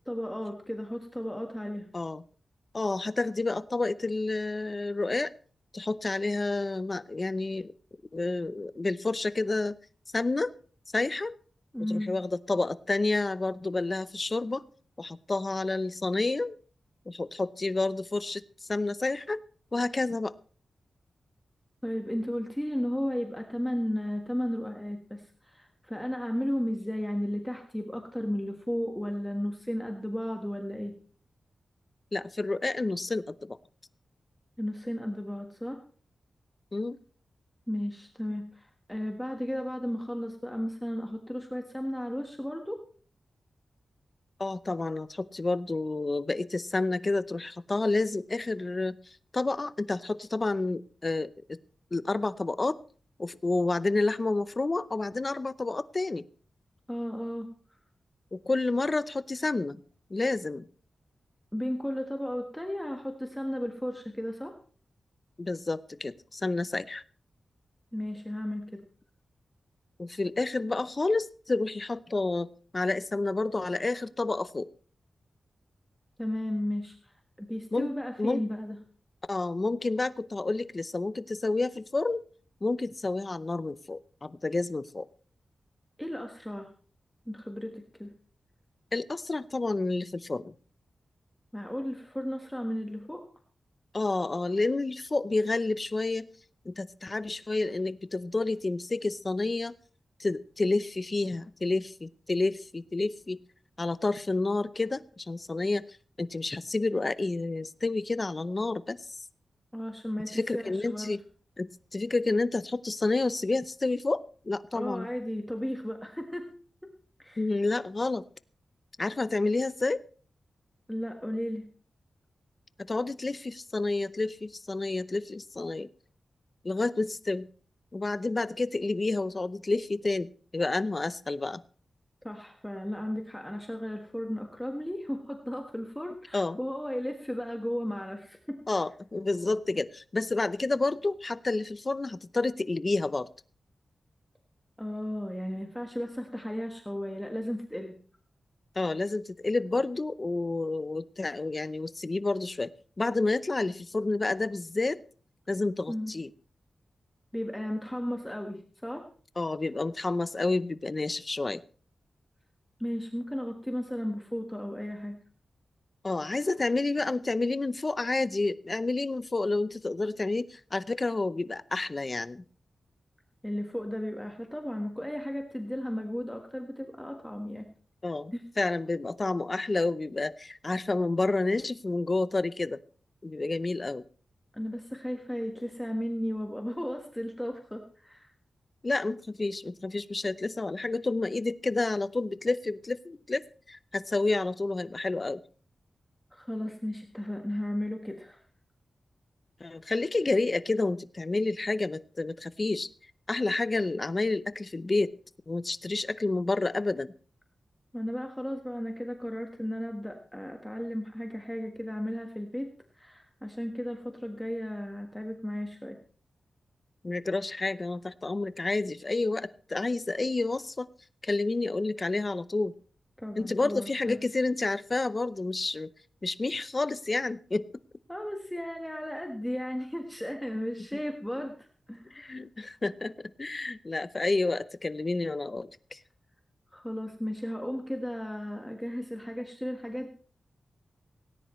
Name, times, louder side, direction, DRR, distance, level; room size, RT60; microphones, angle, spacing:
voice 1, 0.1-1.9 11.7-12.1 21.8-30.9 34.6-35.8 37.7-42.8 56.9-57.5 61.5-64.5 67.9-68.8 76.2-78.8 86.0-86.7 87.3-88.1 91.5-93.2 109.7-111.1 114.7-116.9 117.2-117.4 120.9-121.7 132.2-138.6 144.8-147.9 155.9-156.1 157.3-159.1 162.8-165.2 173.4-177.7 178.3-178.4 184.5-188.3 196.3-198.4 207.9-212.7 213.0-216.0 223.2-224.2 228.1-232.4 236.7-240.1, equal, 5° left, 3 dB, 1.4 m, -34 dB
voice 2, 2.7-5.3 5.7-7.7 8.1-9.8 10.1-10.5 10.9-11.3 11.9-14.6 15.0-16.6 17.1-18.4 18.7-19.4 19.7-20.3 32.1-33.6 36.7-37.0 44.4-51.6 51.9-52.8 53.2-56.2 58.3-59.8 60.1-60.7 65.4-67.0 70.0-72.5 72.7-74.7 77.7-77.9 78.2-78.4 79.3-82.2 82.6-85.1 88.9-90.5 93.9-96.3 96.6-99.7 100.2-103.4 103.8-105.9 106.2-109.2 110.3-111.2 111.6-115.1 117.4-118.3 119.0-120.0 122.8-125.9 126.6-127.5 127.9-131.6 136.3-136.6 138.7-143.3 148.8-155.0 155.5-156.3 159.4-161.6 166.0-172.4 178.0-182.8 183.2-184.0 188.8-193.4 193.7-195.4 199.6-202.9 203.3-205.2 205.5-207.1 217.0-220.9 221.2-222.7 223.4-225.9 226.2-227.8 232.1-236.0, left 3 dB, 25° left, 15 dB, 0.6 m, -29 dB
18.0 x 18.0 x 3.1 m, 0.41 s
wide cardioid pair, 175°, 0 cm